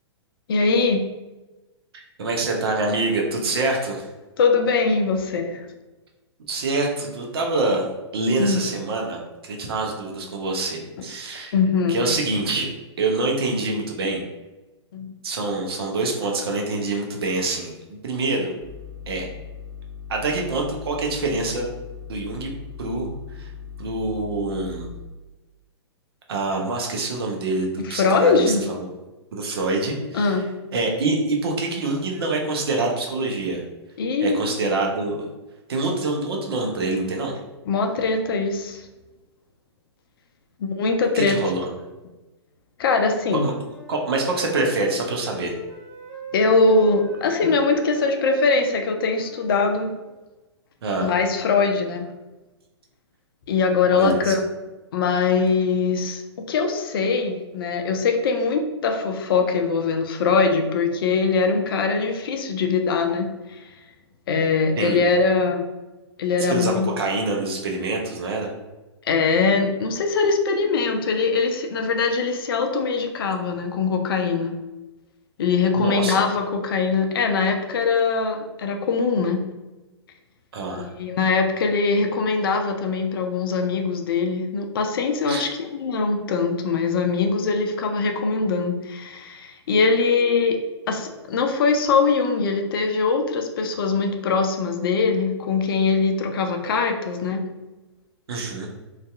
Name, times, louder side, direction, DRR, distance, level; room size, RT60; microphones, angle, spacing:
voice 1, 0.5-1.0 4.4-5.7 8.4-8.6 11.5-12.0 14.9-15.1 27.8-28.6 30.1-30.5 34.0-34.4 37.7-38.9 40.6-41.4 42.8-43.5 46.3-49.9 51.0-52.1 53.5-54.4 54.9-56.2 56.5-63.7 64.3-65.7 66.2-66.9 69.0-74.5 75.4-79.4 80.8-90.6 90.9-97.4, left 4 dB, 55° left, 4 dB, 0.4 m, -22 dB
voice 2, 1.9-4.1 6.5-7.8 8.1-11.5 11.9-12.7 13.0-14.2 15.2-18.5 19.1-19.3 20.1-21.7 22.1-22.5 22.8-23.1 23.4-23.5 23.8-24.9 26.3-28.9 29.3-30.4 30.7-33.6 34.2-35.3 35.7-37.4 41.1-41.7 43.4-43.5 43.9-45.5 50.8-51.1 53.9-54.4 64.8-65.0 66.5-68.5 75.7-76.2 80.5-80.9 85.3-85.5 98.3-98.7, right 2 dB, 60° right, 1 dB, 0.6 m, -25 dB
sound 1, 18.6-25.0, left 7 dB, 5° right, 0.5 m, -39 dB
Wind instrument woodwind instrument, 43.2-50.0, equal, 40° right, 0.9 m, -42 dB
2.6 x 2.3 x 2.3 m, 1.1 s
figure-of-eight pair, 115°, 14 cm